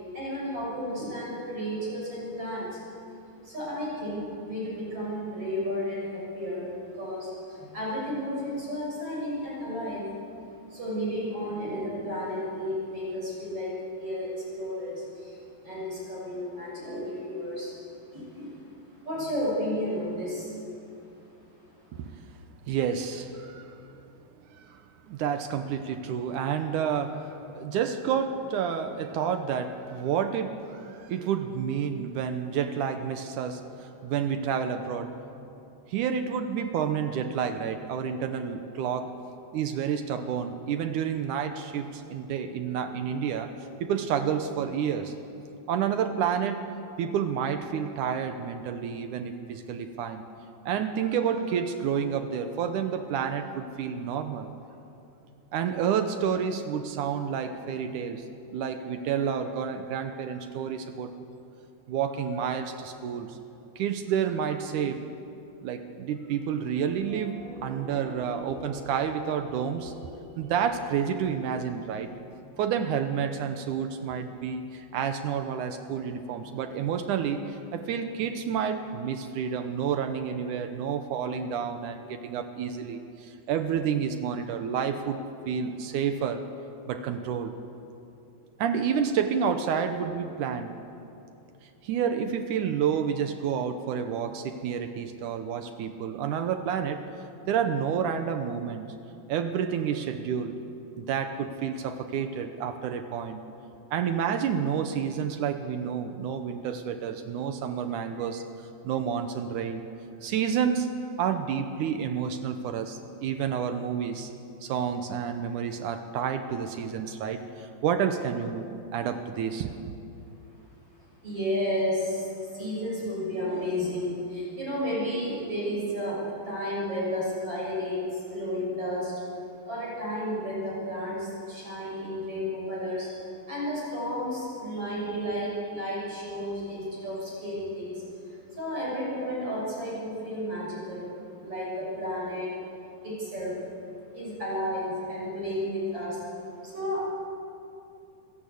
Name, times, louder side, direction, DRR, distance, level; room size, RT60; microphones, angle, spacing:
voice 1, 0.1-2.8 3.4-10.0 10.3-18.7 19.0-20.5 121.2-129.1 129.6-133.1 133.5-138.0 138.5-141.1 141.4-142.5 143.0-143.5 144.1-146.2 146.6-147.0, equal, 35° right, -6 dB, 7.6 m, -32 dB
voice 2, 22.7-23.8 24.5-24.8 25.1-35.2 35.9-39.1 39.5-45.1 45.7-46.7 47.0-50.2 50.6-54.5 55.5-58.3 58.5-61.1 61.9-63.4 63.7-65.0 65.6-69.9 70.4-72.1 72.6-85.2 85.5-86.4 86.9-87.5 88.6-90.8 91.8-97.0 97.5-98.9 99.3-100.6 101.0-103.4 103.9-108.4 108.8-109.9 110.2-110.9 111.2-114.3 114.6-119.9, right 7 dB, 85° right, 7 dB, 1.8 m, -29 dB
sound 1, 66.7-72.1, equal, 80° left, 9.8 m, -46 dB
27.0 x 15.5 x 8.4 m, 2.7 s
omnidirectional pair, 4.9 m